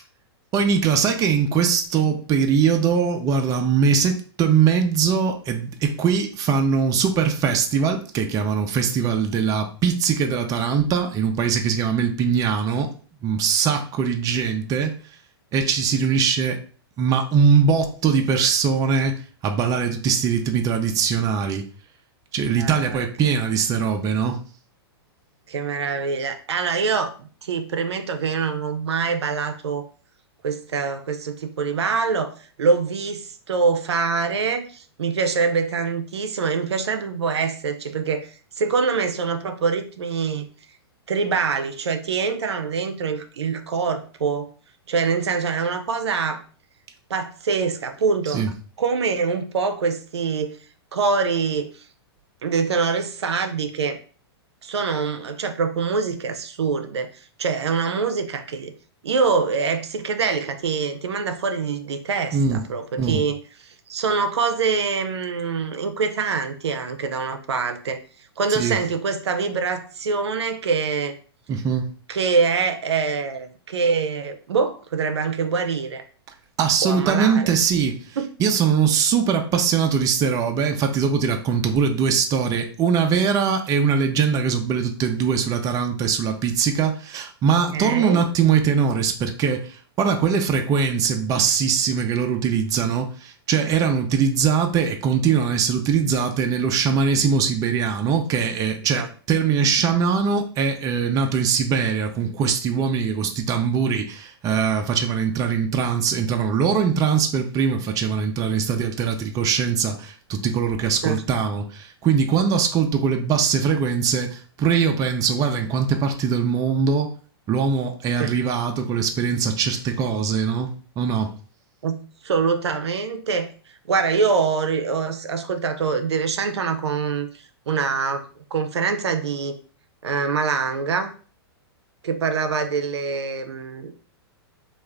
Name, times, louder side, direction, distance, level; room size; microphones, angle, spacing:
voice 1, 0.5-12.9 13.2-15.0 15.5-16.6 17.0-21.6 22.3-24.4 48.3-48.5 62.3-62.6 63.0-63.2 68.5-68.8 71.5-71.9 76.6-117.1 117.5-121.3, right 6 dB, 25° right, 0.5 m, -21 dB
voice 2, 22.6-23.1 25.5-29.8 30.4-40.5 41.1-44.5 44.9-46.4 47.1-48.4 48.8-50.6 50.9-51.9 52.4-54.0 54.6-58.7 59.0-63.4 63.7-68.0 68.4-71.2 72.1-76.0 76.8-77.5 78.2-78.3 87.7-88.2 98.9-99.1 111.0-111.2 118.2-118.3 121.8-123.5 123.9-129.5 130.0-131.1 132.0-133.9, right 5 dB, 90° right, 0.5 m, -24 dB
3.5 x 2.4 x 3.3 m
hypercardioid pair, 125°, 14 cm